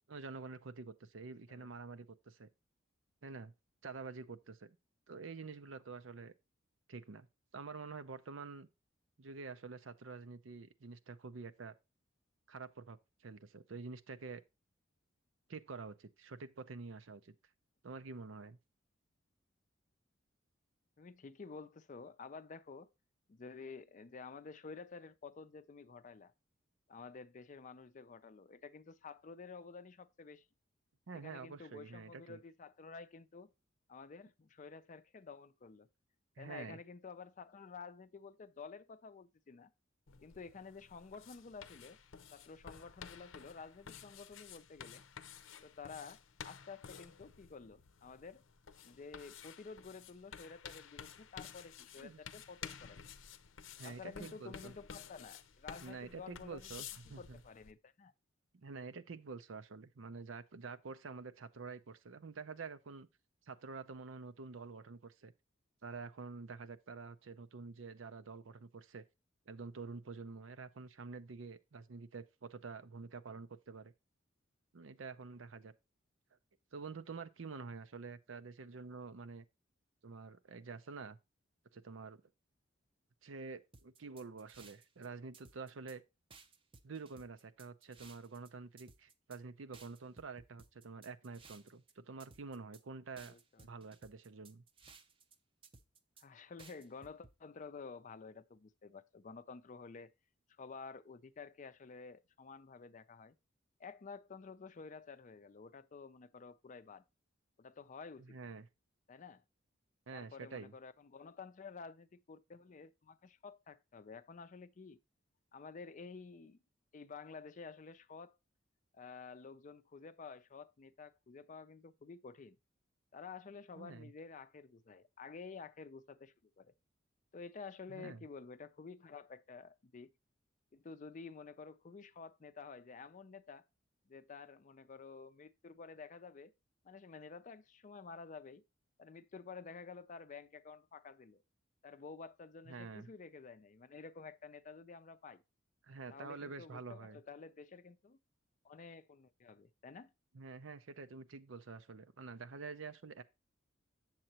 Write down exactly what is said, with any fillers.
আহ, জনগণের ক্ষতি করতেছে, এই এখানে মারামারি করতেছে, তাই না, চাঁদাবাজি করতেছে। তো এই জিনিসগুলো তো আসলে ঠিক না। তো আমার মনে হয় বর্তমান যুগে আসলে ছাত্র রাজনীতি জিনিসটা খুবই একটা খারাপ প্রভাব ফেলতেছে। তো এই জিনিসটাকে ঠিক করা উচিত, সঠিক পথে নিয়ে আসা উচিত। তোমার কি মনে হয়? তুমি ঠিকই বলতেছো। আবার দেখো, যদি যে আমাদের স্বৈরাচারের পতন যে তুমি ঘটাইলা, আমাদের দেশের মানুষ যে ঘটালো, এটা কিন্তু ছাত্রদের অবদানই সবচেয়ে বেশি। হ্যাঁ, এখানে হ্যাঁ, কিন্তু অবশ্যই, হ্যাঁ, বৈষম্য এটা ঠিক। বিরোধী ছাত্ররাই কিন্তু আমাদের স্বৈরাচারকে দমন করলো, তাই না? হ্যাঁ, এখানে কিন্তু আবার ছাত্র রাজনীতি বলতে দলের কথা বলতেছি না, কিন্তু এখানে যে সংগঠন গুলা ছিল, ছাত্র সংগঠন গুলা ছিল রাজনৈতিক সংগঠনই বলতে গেলে। তো তারা আস্তে আস্তে কিন্তু কি করলো, আমাদের যে প্রতিরোধ গড়ে তুললো স্বৈরাচারের বিরুদ্ধে, তারপরে কি স্বৈরাচারকে পতন করালো। হ্যাঁ, এটা তাছাড়া ঠিক কিন্তু তুমি বলছো। কিন্তু পারতা না, না, রাজনৈতিক এটা ঠিক দলগুলো বলছো। কিন্তু কিছু করতে পারেনি, তাই না? হ্যাঁ, না, এটা ঠিক বলছো। আসলে মানে যা যা করছে আমাদের ছাত্ররাই করছে। এখন দেখা যাক, এখন ছাত্ররা তো মনে হয় নতুন দল গঠন করছে। তারা এখন দেখা যাক, তারা হচ্ছে নতুন যে যারা দল গঠন করছে, একদম তরুণ প্রজন্ম, এরা এখন সামনের দিকে রাজনীতিতে কতটা ভূমিকা পালন করতে পারে। উম, এটা এখন দেখা যাক। তো বন্ধু, তোমার কি মনে হয় আসলে একটা দেশের জন্য, মানে তোমার এই যে আছে না, হচ্ছে তোমার হচ্ছে কি বলবো আসলে, রাজনীতি তো আসলে দুই রকমের আছে। একটা হচ্ছে তোমার গণতান্ত্রিক রাজনীতি বা গণতন্ত্র, আর একটা হচ্ছে তোমার একনায়কতন্ত্র। তো তোমার কি মনে হয় কোনটা বুঝতে ভালো পারছি। একটা দেশের জন্য? আসলে গণতন্ত্র তো ভালো, এটা তো বুঝতেই পারছো। গণতন্ত্র হলে সবার অধিকারকে আসলে সমানভাবে দেখা হয়। একনায়কতন্ত্র তো স্বৈরাচার হয়ে গেল, ওটা তো মনে করো পুরাই বাদ। ওটা তো হয় উচিত না, হ্যাঁ, তাই না? হ্যাঁ, তারপরে সেটাই। মনে করো এখন গণতন্ত্রের রাজনীতি করতে হলে তোমাকে সৎ থাকতে হবে। এখন আসলে কি, আমাদের এই এই বাংলাদেশে আসলে সৎ আহ লোকজন খুঁজে পাওয়া, সৎ নেতা খুঁজে পাওয়া কিন্তু খুবই কঠিন। তারা আসলে সবার হ্যাঁ, নিজের আখের গুছায়, আগেই আখের গুছাতে শুরু করে। তো এটা আসলে হ্যাঁ, কি বলবো, এটা খুবই খারাপ একটা দিক। কিন্তু যদি মনে করো খুবই সৎ নেতা হয়, যে এমন নেতা যে তার মনে করো মৃত্যুর পরে দেখা যাবে, মানে সে মানে নেতা তো এক সময় মারা যাবেই, তার মৃত্যুর পরে দেখা গেল তার ব্যাংক অ্যাকাউন্ট ফাঁকা ছিল, তার বউ বাচ্চার জন্য সে হ্যাঁ, কিছুই রেখে যায় নাই, মানে এরকম একটা নেতা যদি আমরা পাই, হ্যাঁ, তাহলে তাহলে কিন্তু বেশ ভালো বুঝতে হয়। পারছো, তাহলে দেশের কিন্তু অনেক উন্নতি হবে, তাই না? হ্যাঁ, হ্যাঁ, সেটাই, তুমি ঠিক বলছো। আসলে মানে দেখা যায় যে আসলে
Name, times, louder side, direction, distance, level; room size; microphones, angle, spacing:
voice 1, 0.1-2.5 3.2-3.5 3.8-4.8 5.1-6.3 6.9-7.3 7.5-8.7 9.2-11.7 12.5-14.4 15.5-17.3 17.8-18.6 31.1-32.4 36.4-36.8 52.0-52.2 53.8-54.7 55.8-57.4 58.5-63.1 63.5-65.3 65.8-69.1 69.5-73.9 74.7-75.7 76.7-79.4 80.0-81.2 81.7-82.2 83.2-86.0 86.8-93.3 93.6-94.6 108.2-108.7 110.1-110.7 123.8-124.1 127.9-128.2 142.7-143.1 145.8-147.2 150.3-153.2, right 4 dB, 80° right, 0.6 m, -48 dB
voice 2, 21.0-22.9 23.3-26.3 26.9-30.5 31.1-33.5 33.9-35.9 36.4-39.7 40.2-42.0 42.3-45.0 45.6-48.4 48.8-53.1 53.8-56.7 57.1-58.1 93.3-93.7 96.2-100.1 100.6-103.4 103.8-107.0 107.6-108.4 109.1-109.4 110.1-115.0 115.5-116.6 116.9-118.4 118.9-122.6 123.1-126.7 127.3-130.1 130.7-133.6 134.1-136.5 136.8-138.6 139.0-141.4 141.8-145.4 146.1-148.2 148.6-150.1, left 5 dB, 40° left, 0.4 m, -51 dB
sound 1, 40.1-57.7, left 7 dB, 80° left, 0.6 m, -53 dB
sound 2, 83.7-85.1 85.3-86.0 86.3-88.5 88.8-89.4 89.7-91.9 92.2-92.8 93.2-95.3 95.6-96.2 96.6-97.3, right 4 dB, 25° right, 0.6 m, -59 dB
7.7 x 7.4 x 2.9 m
head